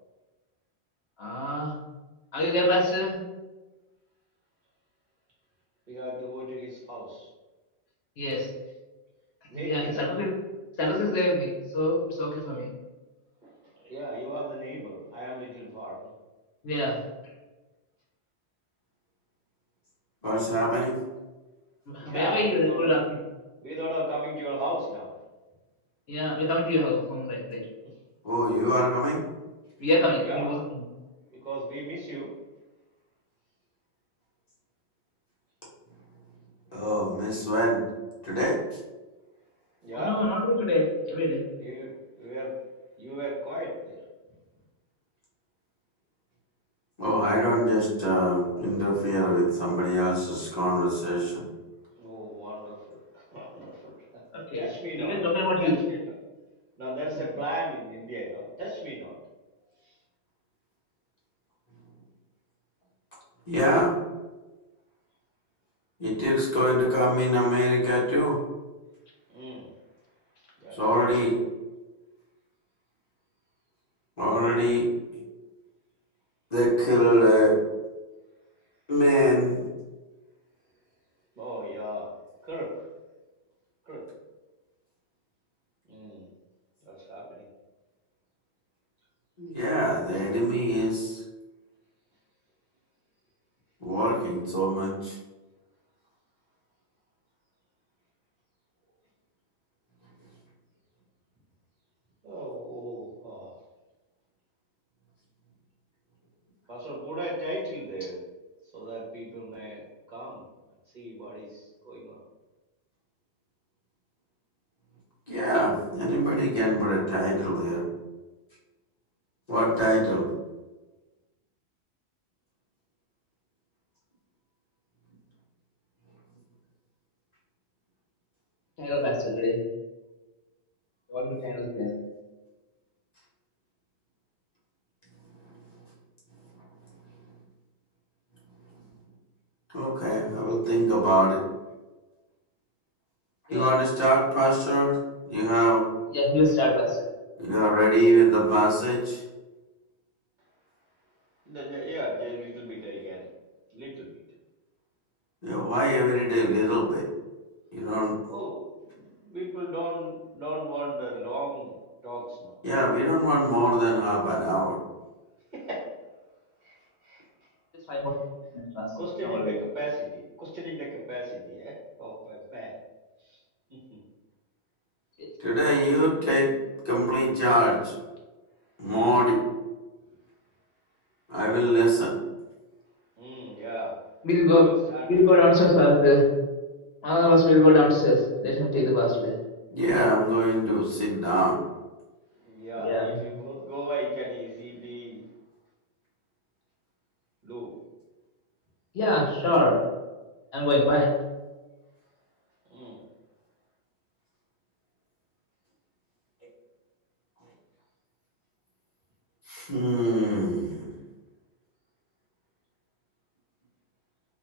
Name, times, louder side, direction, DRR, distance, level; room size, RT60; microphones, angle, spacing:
voice 1, 1.2-1.8 2.3-3.2 8.2-8.5 9.5-10.3 10.8-12.7 16.6-17.0 21.9-23.0 26.1-27.6 29.8-30.6 39.9-41.4 54.3-54.7 55.0-55.8 128.8-129.6 131.1-131.9 143.5-143.7 146.1-147.0 167.9-168.1 168.5-168.9 169.2-169.5 175.2-175.3 184.2-184.7 185.1-186.3 187.0-189.4 192.8-193.2 198.9-199.8 200.5-201.1, left 1 dB, 70° left, -2 dB, 0.9 m, -23 dB
voice 2, 5.9-7.3 9.5-10.1 13.4-13.5 13.8-16.1 22.0-23.0 23.6-25.1 30.2-30.5 31.3-32.3 39.8-40.2 41.6-42.6 43.0-44.0 51.9-54.2 54.5-55.2 55.6-56.1 56.8-59.1 59.8-59.9 69.3-69.7 70.6-71.1 81.4-82.9 83.9-84.0 85.9-86.3 86.9-87.5 102.2-103.5 106.7-108.2 108.7-110.4 110.9-112.2 151.4-153.3 153.7-154.2 158.3-161.8 162.0-162.6 165.5-165.9 166.6-166.8 167.0-167.2 168.9-172.8 173.3-173.4 173.9-174.0 178.8-179.2 183.2-184.0 184.6-185.2 192.4-195.2 197.4-197.7 202.7-203.0, right 1 dB, 45° right, -6 dB, 1.0 m, -36 dB
voice 3, 20.2-21.0 28.2-29.2 36.7-37.8 38.2-38.6 47.0-51.4 63.5-63.9 66.0-68.4 70.7-71.4 74.2-74.9 75.1-75.2 76.5-77.6 78.9-79.7 89.4-91.2 93.8-95.2 115.3-117.8 119.5-120.3 139.7-141.4 143.5-145.0 145.3-145.9 147.4-149.2 155.4-157.1 157.7-158.2 162.6-164.8 175.4-176.5 176.8-177.9 178.8-179.4 181.3-182.1 189.7-191.6 209.5-211.0, equal, 40° left, -7 dB, 0.8 m, -24 dB
2.5 x 2.2 x 2.9 m, 1.1 s
omnidirectional pair, 1.1 m